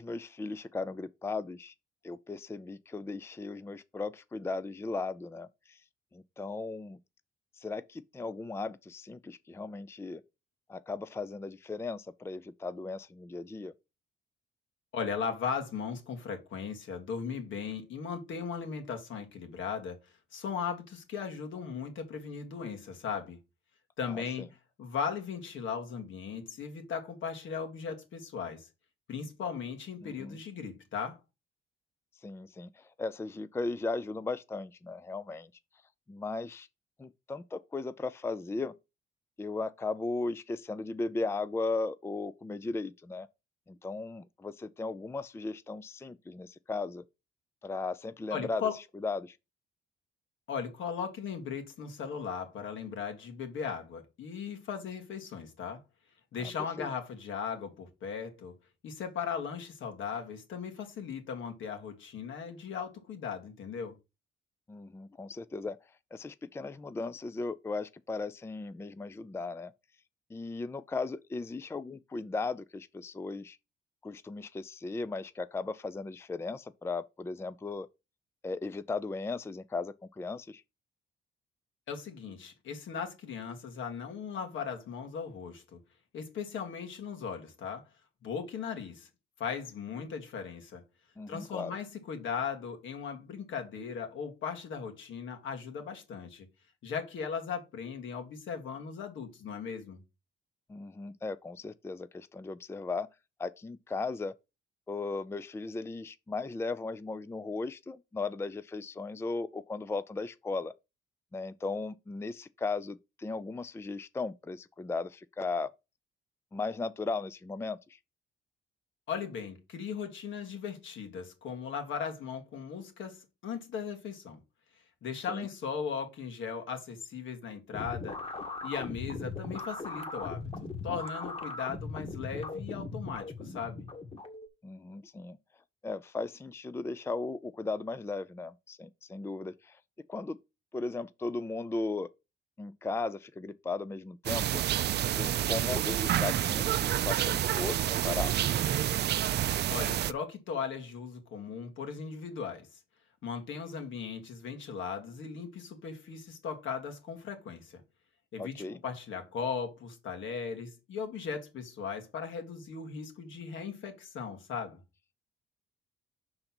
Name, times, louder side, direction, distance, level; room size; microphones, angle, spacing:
voice 1, 0.0-1.7 2.0-5.8 6.1-7.0 7.5-10.2 10.7-13.7 24.1-24.3 30.0-30.4 32.2-35.5 36.1-36.7 37.0-38.7 39.4-43.3 43.7-47.0 47.6-48.6 49.0-49.4 56.4-56.5 56.8-56.9 64.7-65.8 66.1-69.7 70.3-73.6 74.0-77.9 78.4-80.6 91.2-91.7 100.7-103.1 103.4-104.3 104.9-110.7 111.3-115.7 116.5-118.0 125.3-125.5 134.6-135.4 135.8-139.8 140.1-140.4 140.7-142.1 142.6-144.6 145.2-148.3 158.4-158.8, left 3 dB, 15° left, 0.4 m, -36 dB
voice 2, 14.9-20.0 20.3-23.4 24.0-24.5 24.8-28.7 29.1-31.2 48.3-48.7 50.5-55.8 56.3-58.5 58.8-63.9 81.9-85.8 86.1-87.8 88.2-89.1 89.4-90.8 91.3-96.5 96.8-100.0 119.1-124.4 125.0-128.2 128.6-130.5 130.8-133.8 149.7-152.7 153.2-157.8 158.3-158.6 158.8-164.8, left 6 dB, 75° left, 2.0 m, -37 dB
sound 1, 127.7-134.5, left 3 dB, 30° left, 1.3 m, -39 dB
sound 2, 144.2-150.1, right 12 dB, 55° right, 0.4 m, -29 dB
5.8 x 3.9 x 6.0 m
cardioid pair, 90°, 20 cm